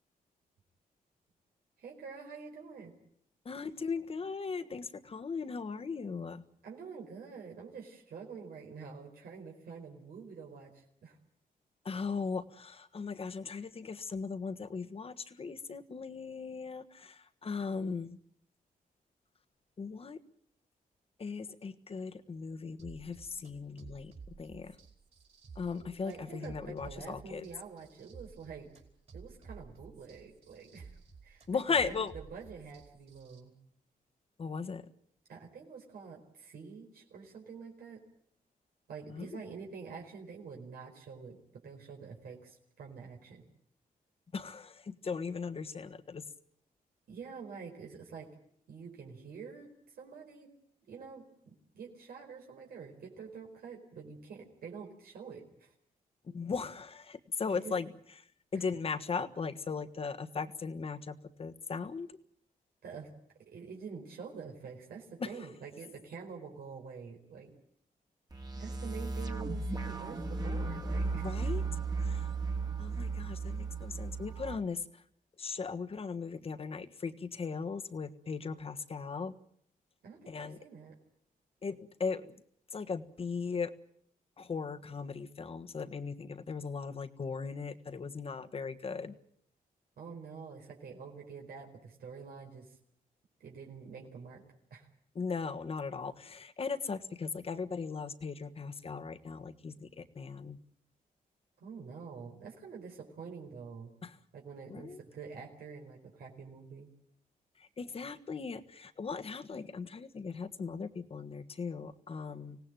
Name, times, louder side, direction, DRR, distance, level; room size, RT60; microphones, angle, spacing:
voice 1, 1.8-2.9 6.6-11.2 25.8-28.7 29.1-33.5 35.3-38.0 38.9-43.4 47.1-48.3 48.7-50.5 50.8-55.7 57.6-57.7 58.5-58.6 62.8-63.1 63.4-67.5 68.5-71.3 80.0-81.0 90.0-92.8 93.4-94.4 94.7-94.9 101.6-103.9 104.3-106.9, right 5 dB, 85° right, 0 dB, 4.7 m, -47 dB
voice 2, 3.4-6.4 11.8-18.2 19.8-20.2 21.2-24.8 25.5-27.5 31.5-32.1 34.4-34.9 39.1-39.4 44.3-46.2 56.3-57.9 58.5-62.2 65.2-65.3 71.2-71.6 72.0-72.3 72.8-75.0 75.4-79.4 80.3-80.6 81.6-82.3 82.7-83.7 84.4-89.1 95.1-100.6 104.0-104.1 104.7-105.0 107.6-112.6, left 5 dB, 40° left, 9 dB, 1.5 m, -38 dB
sound 1, 22.8-33.4, right 5 dB, 45° right, 4.8 m, -53 dB
sound 2, 68.3-74.5, right 4 dB, 25° right, 2.3 m, -35 dB
25.5 x 18.0 x 9.1 m, 0.69 s
wide cardioid pair, 125°, 15 cm